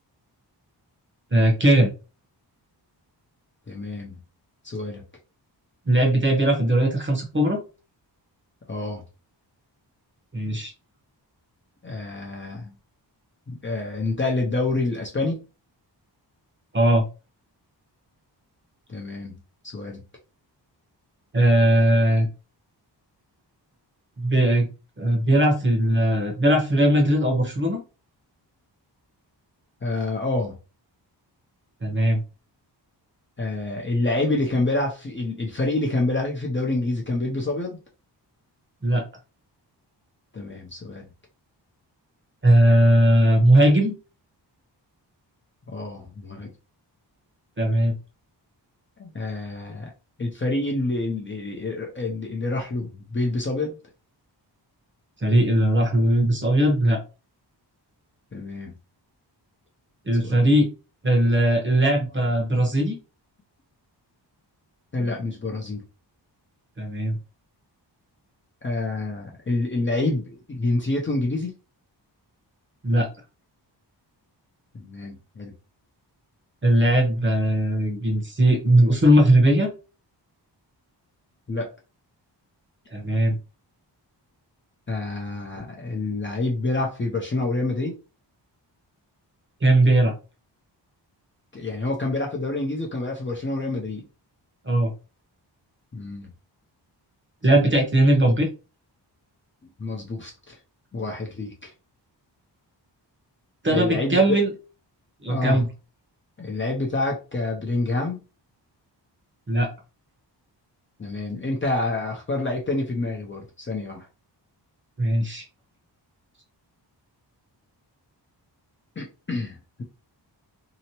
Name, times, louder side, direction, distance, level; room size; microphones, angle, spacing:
voice 1, 1.3-1.9 5.9-7.6 10.3-10.7 16.7-17.0 21.3-22.3 24.2-24.7 25.0-27.8 31.8-32.2 38.8-39.1 42.4-43.9 47.6-47.9 55.2-57.0 60.1-60.7 61.0-63.0 66.8-67.2 72.8-73.1 76.6-79.7 82.9-83.4 89.6-90.1 94.6-94.9 97.4-98.5 103.6-104.5 105.2-105.7 109.5-109.7 115.0-115.4, right 1 dB, 25° right, 0.8 m, -19 dB
voice 2, 3.7-4.1 4.6-5.0 8.7-9.0 11.8-12.7 13.5-15.4 18.9-19.4 19.6-20.0 29.8-30.6 33.4-37.8 40.3-41.0 45.6-46.5 49.0-49.9 50.2-53.8 58.3-58.7 60.2-60.4 64.9-65.8 68.6-71.5 74.7-75.5 81.5-81.7 84.9-87.9 91.5-94.0 95.9-96.3 97.5-97.6 99.8-100.6 100.9-101.7 103.7-104.4 105.3-105.6 106.4-108.2 111.0-114.1 119.0-119.8, left 2 dB, 30° left, 0.5 m, -27 dB
2.8 x 2.1 x 2.8 m
wide cardioid pair, 110°, 43 cm